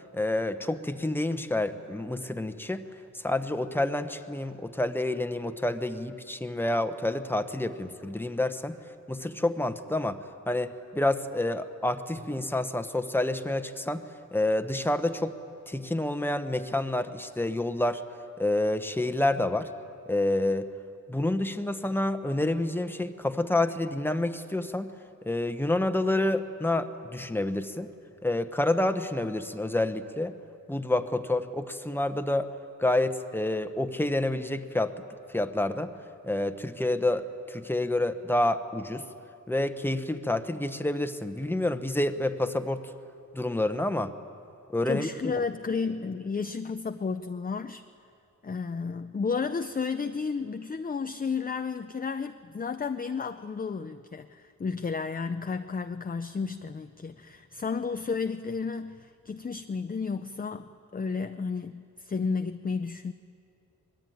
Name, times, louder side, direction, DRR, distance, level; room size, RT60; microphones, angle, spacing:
voice 1, 0.1-2.8 3.1-8.8 9.1-10.2 10.5-14.0 14.3-15.3 15.7-18.0 18.4-19.7 20.1-20.7 21.1-24.9 25.2-27.9 28.2-30.3 30.7-32.5 32.8-34.9 35.3-35.9 36.2-39.1 39.5-42.9 43.3-44.1 44.7-45.3, left 1 dB, 5° left, 9 dB, 1.0 m, -28 dB
voice 2, 44.9-47.8 48.4-63.1, left 5 dB, 30° left, 9 dB, 0.5 m, -32 dB
25.0 x 20.5 x 9.3 m, 2.6 s
wide cardioid pair, 145°, 32 cm